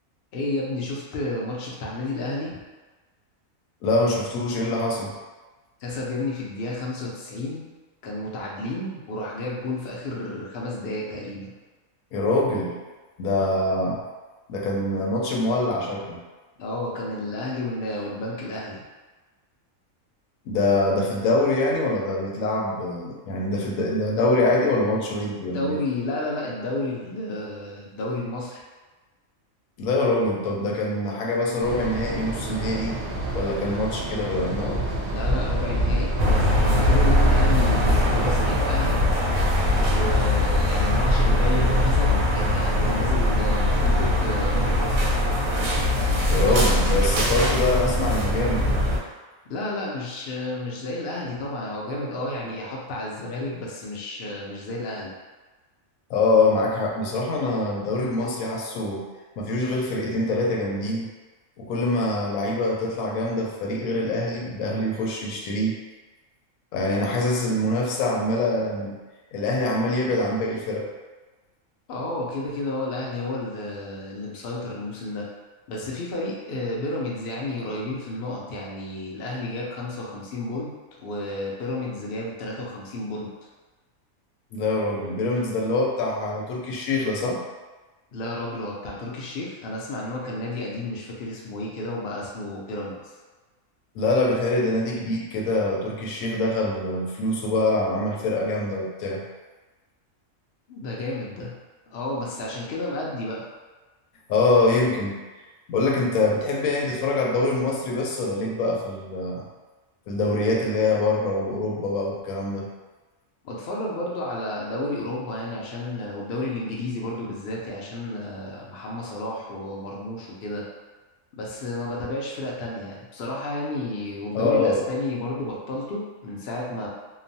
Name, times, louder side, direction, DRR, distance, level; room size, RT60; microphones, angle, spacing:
voice 1, 0.3-2.6 5.8-7.7 8.0-11.5 16.6-18.8 25.4-28.6 35.1-39.1 39.9-45.1 49.5-55.1 71.9-75.3 75.7-83.3 88.1-93.0 100.7-101.5 101.9-103.4 113.4-120.7 121.3-126.9, left 2 dB, 60° left, -3 dB, 0.7 m, -31 dB
voice 2, 3.8-5.1 12.1-12.7 13.2-14.0 14.5-16.2 20.5-25.8 29.8-32.9 33.3-34.8 46.3-48.9 56.1-59.0 59.4-61.1 61.6-65.7 66.7-69.0 69.3-70.9 84.5-87.4 93.9-99.2 104.3-105.2 105.7-109.5 110.1-112.7 124.3-124.8, left 2 dB, 90° left, -1 dB, 1.0 m, -24 dB
sound 1, 31.6-38.5, right 1 dB, 55° right, 0.7 m, -27 dB
sound 2, 36.2-49.0, left 1 dB, 90° right, 1.0 m, -21 dB
2.9 x 2.0 x 2.6 m, 1.3 s
omnidirectional pair, 1.4 m